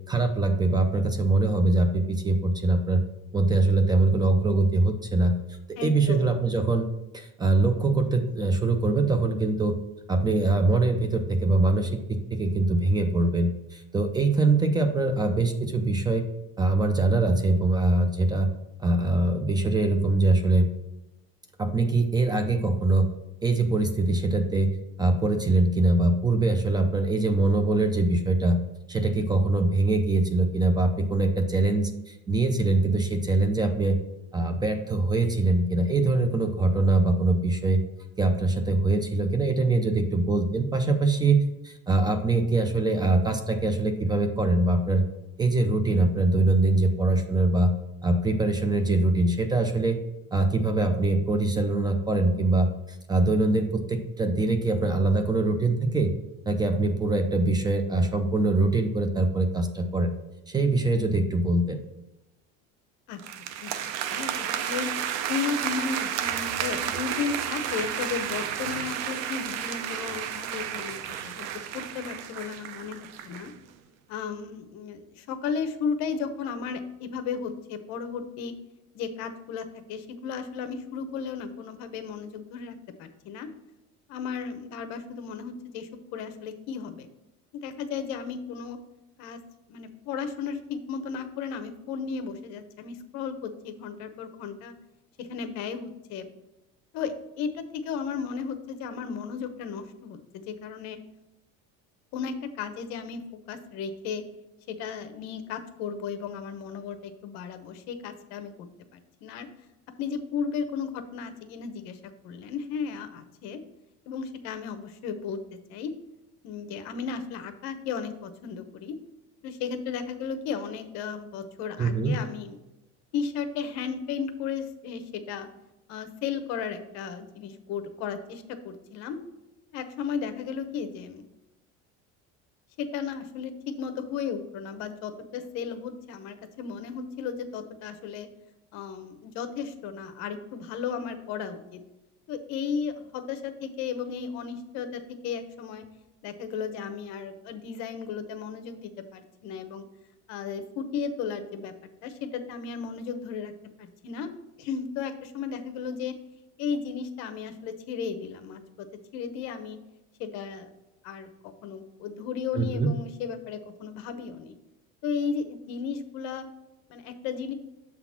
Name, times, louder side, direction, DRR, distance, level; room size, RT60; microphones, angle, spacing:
voice 1, 0.1-3.0 3.3-5.4 5.8-6.9 7.1-9.7 10.1-16.3 16.6-18.5 18.8-20.7 21.6-23.1 23.4-28.6 28.9-34.0 34.3-37.8 38.2-45.0 45.4-47.7 48.0-50.0 50.3-52.7 53.1-56.1 56.5-60.1 60.5-61.8 121.8-122.2 162.5-162.9, right 2 dB, 15° right, 6 dB, 0.5 m, -23 dB
voice 2, 5.8-6.4 63.1-63.2 63.6-64.9 65.3-71.5 71.7-73.5 74.1-78.5 78.9-83.5 84.1-87.1 87.5-88.8 89.2-89.4 89.7-94.7 95.2-96.3 96.9-101.0 102.1-103.2 103.5-104.2 104.7-108.7 109.2-109.5 110.0-113.6 114.1-115.4 115.7-115.9 116.4-119.0 119.4-122.6 123.1-125.5 125.9-129.2 129.7-131.3 132.8-138.3 138.7-141.8 142.3-145.8 146.2-149.8 150.3-151.7 152.0-153.5 153.8-154.3 154.6-156.2 156.6-158.9 159.1-159.8 160.2-160.7 161.0-164.6 165.0-166.5 166.9-167.5, left 6 dB, 65° left, 9 dB, 0.9 m, -34 dB
sound 1, 63.2-73.5, right 9 dB, 65° right, 0.7 m, -32 dB
7.1 x 3.9 x 5.8 m, 0.97 s
cardioid pair, 155°, 29 cm